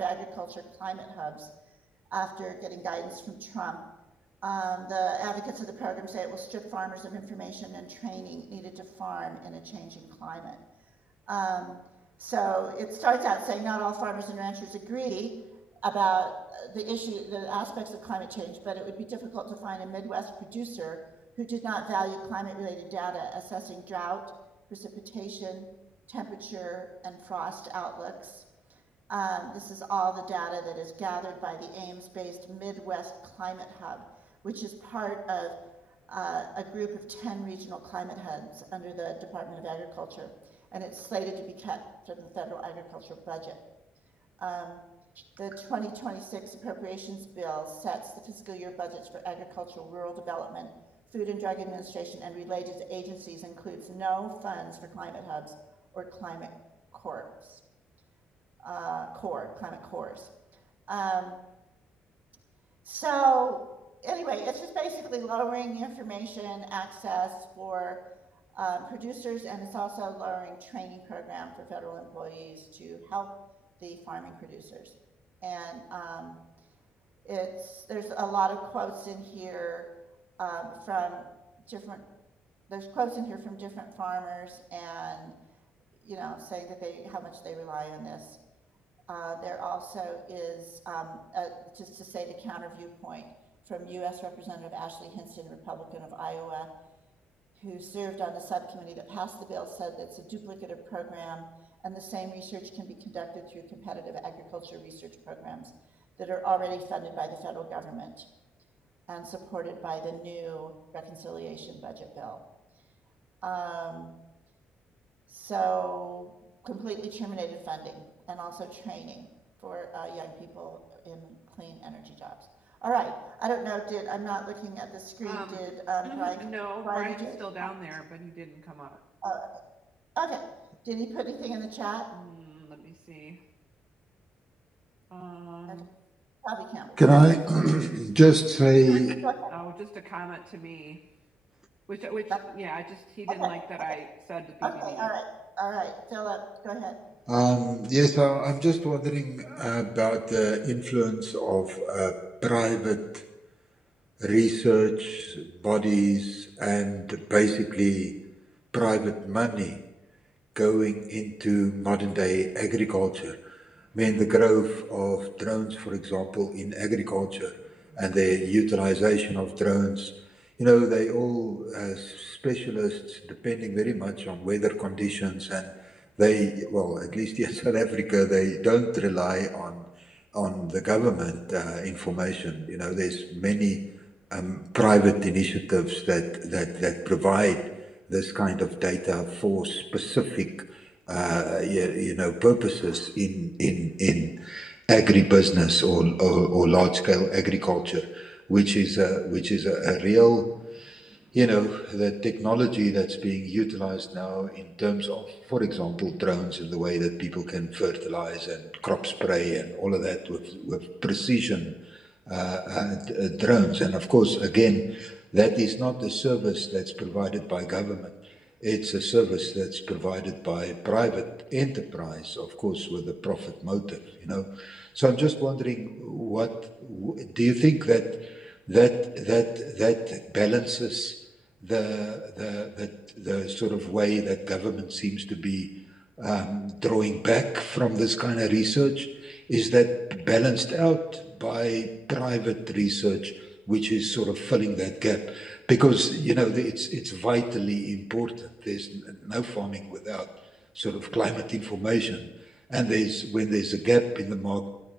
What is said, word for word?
agriculture climate hubs after getting guidance from Trump. Um, the advocates of the program say it will strip farmers of information and training needed to farm in a changing climate. Um, so it starts out saying not all farmers and ranchers agree about the issue, the aspects of climate change, but it would be difficult to find a Midwest producer who did not value climate-related data assessing drought, precipitation, temperature, and frost outlooks. Um, this is all the data that is gathered by the Ames-based Midwest Climate Hub, which is part of uh, a group of ten regional climate hubs under the Department of Agriculture, and it's slated to be cut from the federal agricultural budget. Um, the twenty twenty-six appropriations bill sets the fiscal year budgets for agricultural, rural development, Food and Drug Administration, and related agencies, includes no funds for climate hubs or climate corps, uh, core, climate corps. Um, so anyway, it's just basically lowering information access for um, producers, and it's also lowering training program for federal employees to help the farming producers. And um, it's, there's a lot of quotes in here um, from different, there's quotes in here from different farmers, and you know, saying that they, how much they rely on this. Uh, there also is, um, a, just to say the counter viewpoint, from U S Representative Ashley Hinston, Republican of Iowa, who served on the subcommittee that passed the bill, said that it's a duplicative program, and the same research can be conducted through competitive agriculture research programs that are already funded by the federal government and supported by the new reconciliation budget bill. Um, so completely terminated funding and also training for uh, young people in clean energy jobs. All right, I don't know, did, I'm not looking at the screen, um, did um, Brian? No, Brian is still down there, but he didn't come up. Uh, okay, did he put anything in the chat? Mm, let me see. Um, okay. Probably can't. Can I just say? Oh, just a comment to me, which, which, yeah, just, he didn't okay. like that I said the P B D. Okay, all right, all right, Philip, go ahead. Um, yes, I'm just wondering about the influence of uh, private research bodies and basically private money going into modern day agriculture. I mean, the growth of drones, for example, in agriculture and the utilization of drones, you know, they all, as specialists, depending very much on weather conditions, and they, well, at least in South Africa, they don't rely on on the government uh, information. You know, there's many um, private initiatives that, that, that provide this kind of data for specific, uh, you, you know, purposes in, in, in agribusiness or, or, or large-scale agriculture, which is, a, which is a, a real, you know, the technology that's being utilized now in terms of, for example, drones and the way that people can fertilize and crop spray and all of that with, with precision uh, uh, drones. And of course, again, that is not a service that's provided by government. It's a service that's provided by private enterprise, of course, with a profit motive, you know. So I'm just wondering, what, do you think that that, that, that balances The, the, the, the sort of way that government seems to be um, drawing back from this kind of research? Is that balanced out by private research, which is sort of filling that gap? Because, you know, it's, it's vitally important. There's no farming without sort of climate information. And there's, when there's a gap in the market,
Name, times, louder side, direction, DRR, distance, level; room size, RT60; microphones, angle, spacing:
voice 1, 0.0-1.5 2.1-3.8 4.4-10.6 11.3-11.8 12.2-15.3 15.8-21.0 21.4-24.2 24.7-25.7 26.1-28.4 29.1-34.0 34.4-35.5 36.1-40.3 40.7-43.6 44.4-44.8 45.2-50.7 51.1-55.5 55.9-56.5 56.9-57.6 58.6-60.3 60.9-61.4 62.9-63.6 64.0-68.0 68.5-73.3 73.8-74.9 75.4-76.4 77.2-79.8 80.4-81.3 81.7-82.0 82.7-85.3 86.0-88.4 89.1-93.3 93.7-96.7 97.6-101.5 101.8-105.7 106.2-108.3 109.1-112.4 113.4-114.1 115.3-116.3 116.6-119.3 119.6-120.8 121.0-122.3 122.8-126.4 126.8-127.3 127.6-127.7 129.2-129.5 130.2-130.4 130.8-132.1 135.7-135.8 136.4-137.3 137.5-137.8 139.2-139.5 143.4-143.5 144.6-145.2 145.6-147.0, right 6 dB, 50° right, 2 dB, 2.5 m, -35 dB
voice 2, 125.2-125.6 126.0-129.0 132.1-133.4 135.1-135.9 139.5-141.0 141.9-145.1, right 4 dB, 35° right, 2 dB, 1.2 m, -40 dB
voice 3, 137.0-139.1 147.3-152.1 152.4-153.2 154.2-158.1 158.7-159.8 160.6-163.6 163.9-167.5 168.0-170.1 170.6-175.7 176.2-179.8 180.3-183.8 184.3-187.6 188.1-200.5 200.7-218.3 218.6-221.2 221.5-226.5 226.8-231.1 231.6-232.9 233.2-235.7 236.2-243.3 243.7-250.2 250.7-252.2 252.7-254.7, right 2 dB, 10° right, 2 dB, 1.1 m, -25 dB
14.5 x 12.5 x 5.6 m, 0.98 s
cardioid pair, 110°, 4 cm